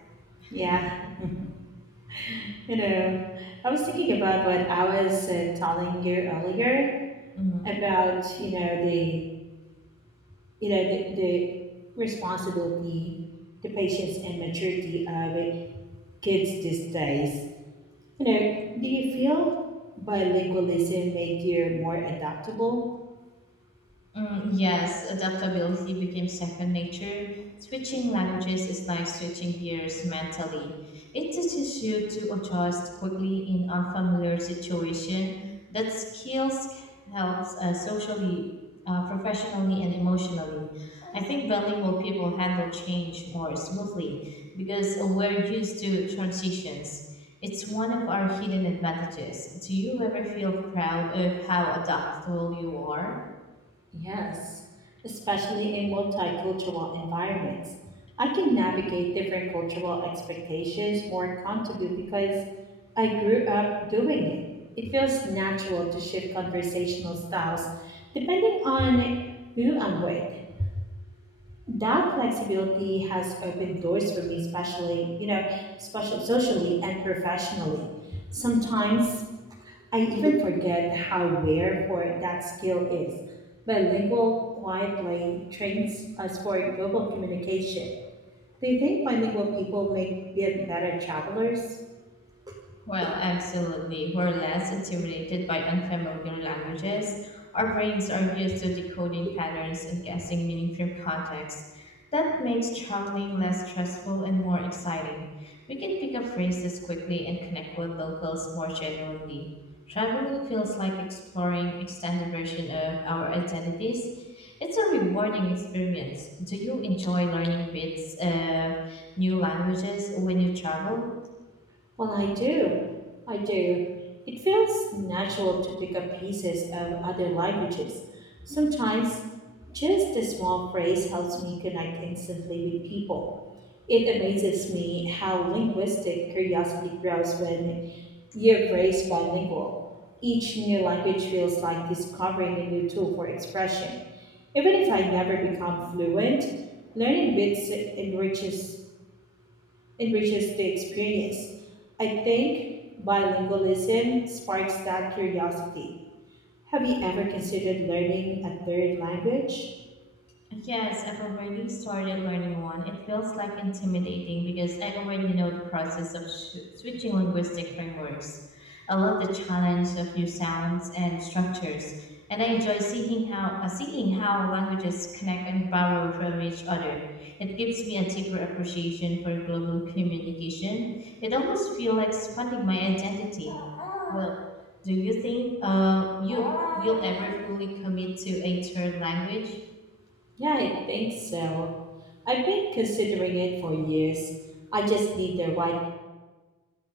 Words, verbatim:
Yeah. You know, I was thinking about what I was uh, telling you earlier Mm-hmm. about, you know, the, you know, the, the responsibility, the patience and maturity of kids these days. You know, do you feel bilingualism made you more adaptable? Mm, yes, adaptability became second nature. Switching languages is like switching gears mentally. It teaches you to adjust quickly in unfamiliar situation. That skills helps uh, socially, uh, professionally, and emotionally. I think bilingual people handle change more smoothly because we're used to transitions. It's one of our hidden advantages. Do you ever feel proud of how adaptable you are? Yes, especially in multicultural environments. I can navigate different cultural expectations more comfortably because I grew up doing it. It feels natural to shift conversational styles depending on who I'm with. That flexibility has opened doors for me, especially, you know, especially socially and professionally. Sometimes I even forget how rare for that skill is. Bilingual quietly trains us for global communication. Do you think bilingual people make be better travelers? Well, absolutely. We're less intimidated by unfamiliar languages. Our brains are used to decoding patterns and guessing meaning from context. That makes traveling less stressful and more exciting. We can pick up phrases quickly and connect with locals more genuinely. Traveling feels like exploring extended version of our identities. It's a rewarding experience. Do you enjoy learning bits of new languages when you travel? Well, I do. I do. It feels natural to pick up pieces of other languages. Sometimes just a small phrase helps me connect instantly with people. It amazes me how linguistic curiosity grows when you embrace bilingual. Each new language feels like discovering a new tool for expression. Even if I never become fluent, learning bits enriches enriches the experience. I think bilingualism sparks that curiosity. Have you ever considered learning a third language? Yes, I've already started learning one. It feels like intimidating because I already know the process of sh- switching linguistic frameworks. I love the challenge of new sounds and structures, and I enjoy seeing how uh, seeing how languages connect and borrow from each other. It gives me a deeper appreciation for global communication. It almost feels like expanding my identity. Well, do you think uh, you you'll ever fully commit to a third language? Yeah, I think so. I've been considering it for years. I just need the right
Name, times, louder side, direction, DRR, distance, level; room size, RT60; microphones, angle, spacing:
voice 1, 0.5-0.9 1.2-1.4 2.1-6.9 7.6-9.2 10.6-11.4 12.0-13.1 13.8-15.5 16.2-17.3 18.2-18.4 18.8-19.5 20.0-22.8 53.9-54.4 55.0-57.5 58.2-60.1 60.5-62.3 63.0-64.4 64.9-69.1 69.6-70.2 71.7-77.8 78.3-79.1 79.9-82.4 82.6-83.1 83.7-85.9 86.2-87.9 88.6-90.1 90.3-91.6 122.0-122.8 123.3-123.8 124.5-127.9 128.5-129.1 129.7-133.2 133.9-138.0 138.3-139.7 140.2-144.0 144.5-146.5 146.9-148.7 150.0-151.5 152.0-152.6 153.0-155.9 156.7-159.7 190.4-191.7 192.3-194.2 194.7-195.9, right 1 dB, 15° right, 0 dB, 5.3 m, -26 dB
voice 2, 7.4-7.8 24.1-27.3 27.6-38.4 38.9-47.0 47.4-53.2 92.9-101.4 101.7-109.4 109.9-114.0 114.3-117.9 118.2-121.1 160.5-166.5 166.8-171.9 172.3-184.4 184.8-189.6, equal, 25° left, 0 dB, 7.8 m, -29 dB
30.0 x 27.5 x 5.6 m, 1.2 s
head